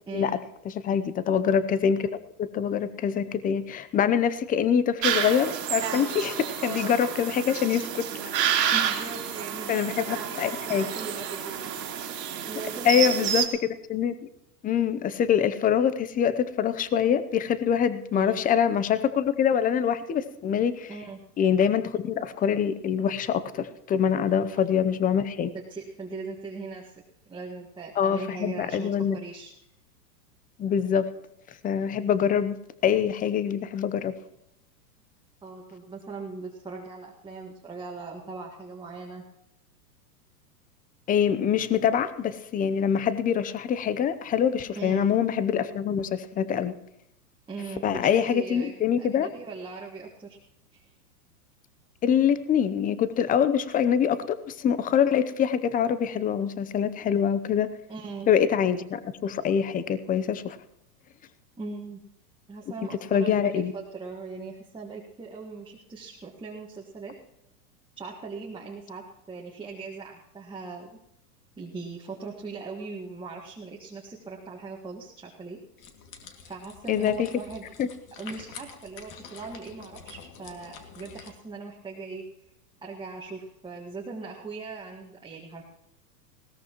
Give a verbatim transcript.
لا اكتشف حاجه جديده، طب اجرب كذا يمكن أفكر، طب اجرب كذا كده يعني. بعمل نفسي كاني طفل صغير، عارفه انتي كان بيجرب كذا حاجه عشان يسكت. فانا بحب احط اي حاجه. ايوه بالظبط كده عشان امم اصل الفراغ، تحسي وقت الفراغ شويه بيخلي الواحد، ما اعرفش انا مش عارفه كله كده ولا انا لوحدي، بس دماغي مم. يعني دايما تاخدني الافكار ال- الوحشه اكتر طول ما انا قاعده فاضيه مش بعمل حاجه. فانت فانت لازم تلهي نفسك، لازم ت- اه تعملي فاحب حاجة عشان ما اشغل نفسي. تفكريش. بالظبط، فاحب اجرب اي حاجه جديده، احب اجربها. اه طب مثلا بتتفرجي على افلام، بتتفرجي على متابعة حاجة معينة؟ إيه مش متابعه، بس يعني لما حد بيرشح لي حاجه حلوه بشوفها، يعني انا امم. عموما بحب الافلام والمسلسلات قوي. امم فاي حاجه تيجي بتحبي قدامي اجنبي كده. ولا عربي اكتر؟ الاتنين يعني، كنت الاول بشوف اجنبي اكتر، بس مؤخرا لقيت فيه حاجات عربي حلوه ومسلسلات حلوه وكده. امم. فبقيت عادي بقى اشوف اي حاجه كويسه اشوفها. امم. حاسه انا انتي مؤخرا بتتفرجي على بقالي ايه؟ فتره، يعني حاسه انا بقالي كتير قوي ما شفتش افلام ومسلسلات. مش عارفه ليه، مع اني ساعات يعني في اجازه قعدتها يجي فتره طويله قوي وما اعرفش، ما لقيتش نفسي اتفرجت على حاجه خالص، مش عارفه ليه. فحاسه ايه ان ده هو ليه كده؟ الواحد مش عارفه اللي هو كنت بعمل ايه، ما اعرفش. فبجد حاسه ان انا محتاجه ايه، ارجع اشوف، بالذات ان اخويا عند يعني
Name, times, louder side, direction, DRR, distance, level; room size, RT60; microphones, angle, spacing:
voice 1, 0.1-0.4 6.6-7.0 8.7-10.4 10.6-11.5 12.4-13.3 18.1-18.4 20.9-21.2 24.3-24.6 25.5-29.5 35.4-39.2 44.7-45.1 47.5-50.4 50.7-50.9 57.9-58.3 61.6-62.0 62.5-67.1 68.0-70.9 71.6-75.6 76.4-77.7 78.2-82.3 82.8-85.6, right 4 dB, 10° right, -2 dB, 1.6 m, -39 dB
voice 2, 0.7-8.0 9.7-10.9 12.8-13.5 13.9-14.1 14.6-20.9 21.4-25.5 28.0-29.2 30.6-31.1 31.6-32.5 32.8-34.1 41.1-46.7 47.8-49.3 52.0-57.7 58.3-60.6 63.1-63.7 76.9-77.3 77.8-77.9, left 8 dB, 15° left, 14 dB, 0.7 m, -24 dB
sound 1, 5.0-13.5, right 9 dB, 90° right, 3.1 m, -29 dB
sound 2, 75.8-81.3, left 7 dB, 40° left, 2.4 m, -47 dB
20.0 x 17.0 x 3.0 m, 0.82 s
hypercardioid pair, 125°, 48 cm